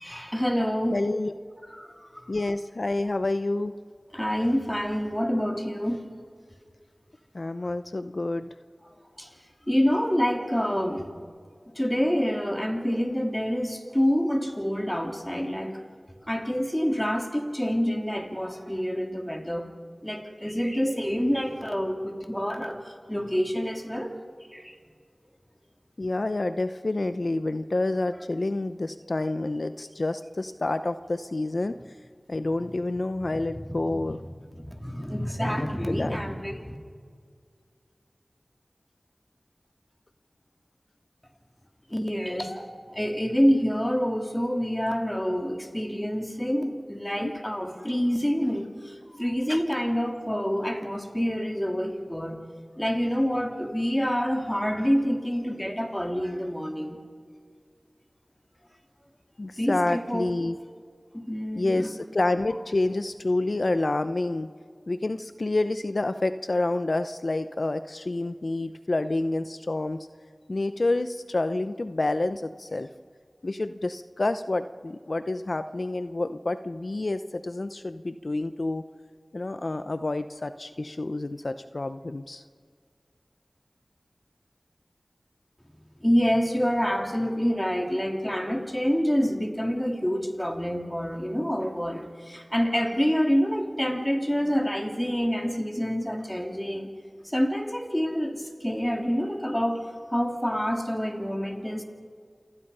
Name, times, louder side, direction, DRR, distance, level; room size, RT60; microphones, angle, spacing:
voice 1, 0.0-1.0 1.7-2.2 4.1-6.1 9.2-9.3 9.7-11.1 11.7-15.8 16.3-19.7 20.0-24.2 24.5-24.7 33.7-33.9 34.5-36.8 41.9-52.4 52.8-57.0 59.6-60.3 61.1-61.9 86.0-96.9 97.2-101.8, equal, 10° left, 3 dB, 2.8 m, -27 dB
voice 2, 0.9-1.3 2.3-3.7 7.3-8.5 26.0-32.0 32.3-34.2 35.9-36.2 47.2-47.3 49.5-49.6 59.4-60.6 61.5-64.5 64.9-70.0 70.5-72.9 73.4-78.9 79.3-82.4, left 2 dB, 65° left, 10 dB, 0.6 m, -28 dB
27.5 x 20.0 x 5.5 m, 2.1 s
wide cardioid pair, 40°, 0 cm